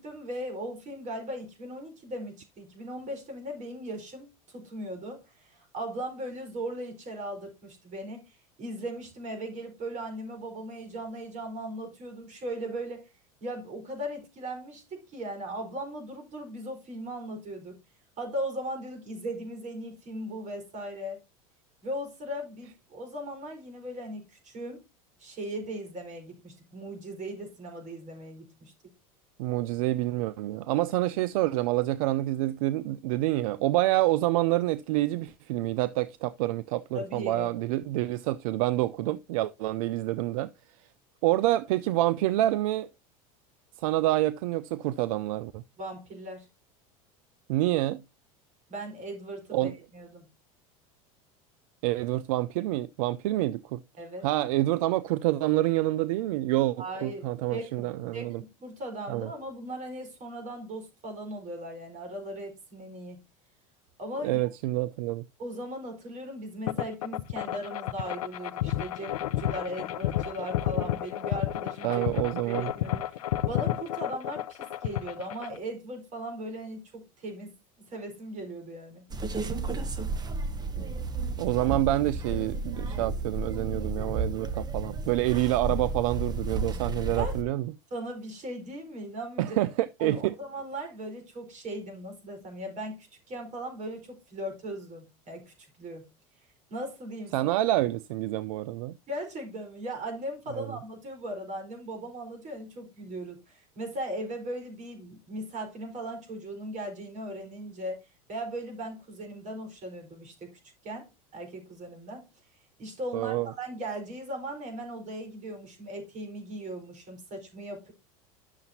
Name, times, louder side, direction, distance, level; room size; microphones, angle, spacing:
voice 1, 0.0-13.1 13.4-17.8 18.2-21.2 21.8-24.8 25.2-28.7 36.9-37.5 45.8-46.5 48.7-50.3 54.0-54.3 56.8-57.2 57.5-63.2 64.0-64.4 65.4-72.0 72.4-77.6 77.9-79.0 87.2-87.4 87.9-89.6 90.0-96.1 96.7-97.5 99.1-111.1 111.3-112.2 112.8-117.9, right 1 dB, 40° right, 4.4 m, -38 dB
voice 2, 29.4-40.5 41.2-42.9 43.8-45.6 47.5-48.0 49.5-49.7 51.8-53.8 54.2-58.4 59.1-59.3 64.2-65.2 71.8-72.7 81.4-87.7 89.4-90.3 97.3-98.9 100.5-100.8 113.1-113.5, right 16 dB, 70° right, 0.5 m, -27 dB
sound 1, 66.7-75.6, left 13 dB, 85° left, 0.6 m, -31 dB
sound 2, 79.1-87.4, right 3 dB, 20° right, 1.0 m, -32 dB
11.0 x 6.8 x 2.8 m
hypercardioid pair, 95°, 18 cm